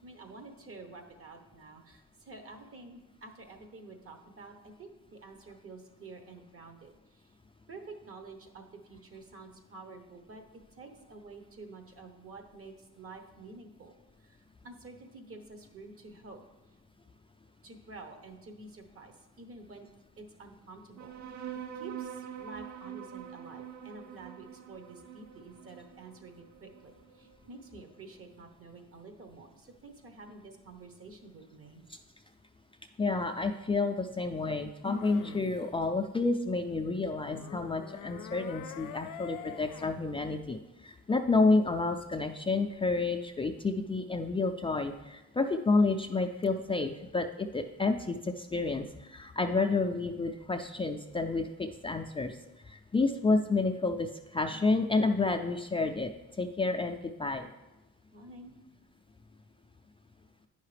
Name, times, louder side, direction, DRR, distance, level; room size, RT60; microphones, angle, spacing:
voice 1, 0.0-7.3 7.7-10.4 10.7-13.9 14.2-16.4 17.6-19.9 20.2-21.1 21.7-31.8 58.1-58.6, right 3 dB, 45° right, 6 dB, 1.1 m, -49 dB
sound 1, 21.0-27.9, right 9 dB, 80° right, 0.6 m, -45 dB
voice 2, 33.0-52.4 52.7-56.1 56.4-57.5, left 3 dB, 20° left, 3 dB, 0.4 m, -30 dB
sound 2, 33.4-33.5 34.8-35.7 37.3-40.0 46.4-46.5, left 9 dB, 85° left, 0.5 m, -44 dB
9.5 x 5.6 x 3.3 m, 1.0 s
cardioid pair, 90°, 30 cm